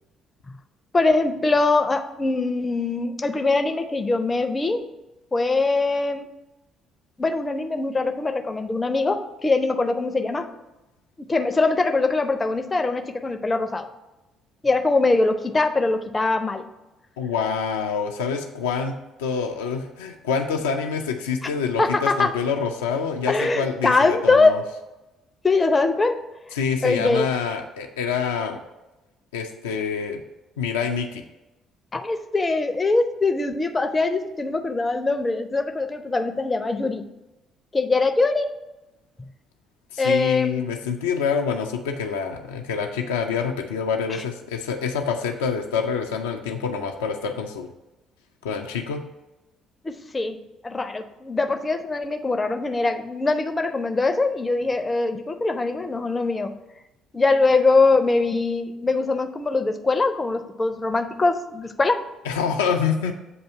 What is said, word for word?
Por ejemplo, ah, mm, el primer anime que yo me vi fue, bueno, un anime muy raro que me recomendó un amigo, que ya ni me acuerdo cómo se llama, que me- solamente recuerdo que la protagonista era una chica con el pelo rosado. Y era como medio loquita, pero loquita mal. Wow, ¿sabes cuánto, cuántos animes existen de loquitas con pelo rosado? Ya sé cuál dice de todos ¿Tanto? modos. Sí, ¿ya sabes cuál? Sí, se Ok. llama, era, este, Mirai Nikki. Este, este, Dios mío, hace años que yo no me acordaba el nombre. Solo recuerdo que el protagonista se llama Yuri. Que ya era Yuri. Sí, me Eh, sentí raro, bueno, supe que la, que la chica había repetido varias veces esa, esa faceta de estar regresando al tiempo nomás para estar con su, con el chico. sí, raro. De por sí es un anime como raro en general. Un amigo me recomendó ese y yo dije, eh, yo creo que los animes no son lo mío. Ya luego me vi, me gustan más como los de escuela, como los tipos románticos de escuela.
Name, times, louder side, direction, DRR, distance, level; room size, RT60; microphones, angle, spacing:
voice 1, 0.9-4.9 5.3-6.3 7.2-10.5 11.2-13.9 14.6-16.6 21.8-22.4 23.3-24.7 25.4-26.2 26.8-27.3 31.9-37.1 37.7-38.5 40.0-40.6 49.8-50.4 50.6-56.5 57.1-62.1, left 3 dB, 25° left, 7 dB, 0.5 m, -22 dB
voice 2, 17.2-18.9 19.2-24.6 26.5-28.6 29.3-30.2 30.6-31.2 39.9-47.7 48.4-49.0 62.2-63.1, left 6 dB, 75° left, 3 dB, 0.4 m, -26 dB
7.8 x 2.7 x 5.6 m, 1.0 s
figure-of-eight pair, 45°, 0 cm